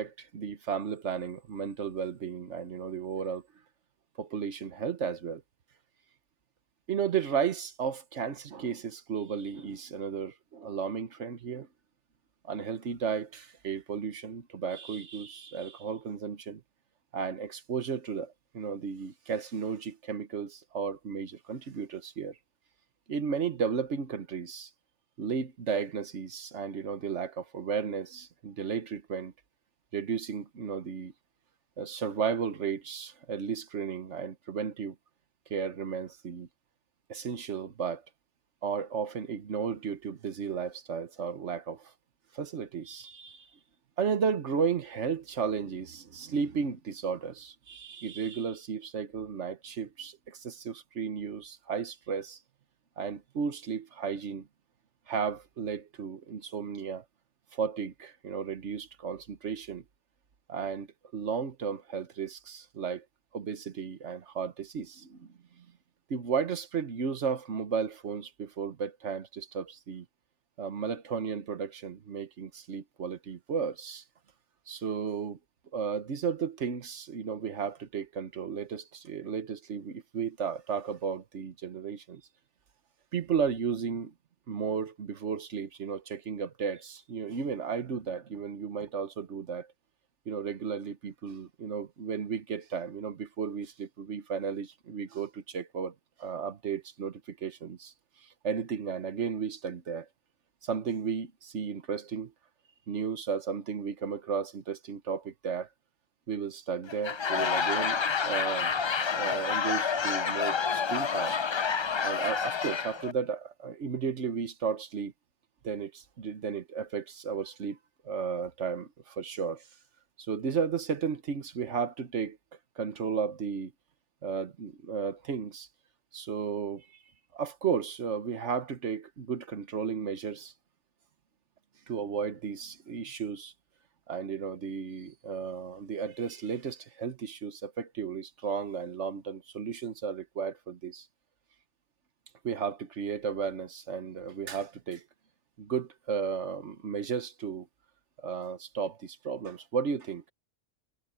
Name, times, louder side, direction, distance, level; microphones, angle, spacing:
voice 1, 0.0-3.4 4.2-5.4 6.9-11.7 12.5-16.6 17.1-22.4 23.1-24.7 25.2-29.3 29.9-31.1 31.8-34.9 35.5-36.5 37.1-38.0 38.6-41.9 42.3-43.5 44.0-52.4 53.0-54.5 55.1-57.0 57.5-59.8 60.5-60.9 61.1-63.0 63.3-65.3 65.6-65.7 66.1-70.0 70.6-74.0 74.7-75.4 75.7-82.2 83.1-84.1 84.5-89.7 90.3-97.9 98.2-100.1 100.6-102.3 102.9-105.7 106.3-108.7 109.0-111.4 112.0-115.1 115.6-117.8 118.0-119.7 120.2-122.4 122.8-123.7 124.2-125.7 126.1-127.0 127.3-130.5 131.9-133.5 134.1-141.1 142.4-145.0 145.6-147.7 148.2-150.2, right 6 dB, 80° right, 1.4 m, -34 dB
Laughter / Crowd, 106.9-113.1, left 6 dB, 40° left, 0.4 m, -29 dB
omnidirectional pair, 1.2 m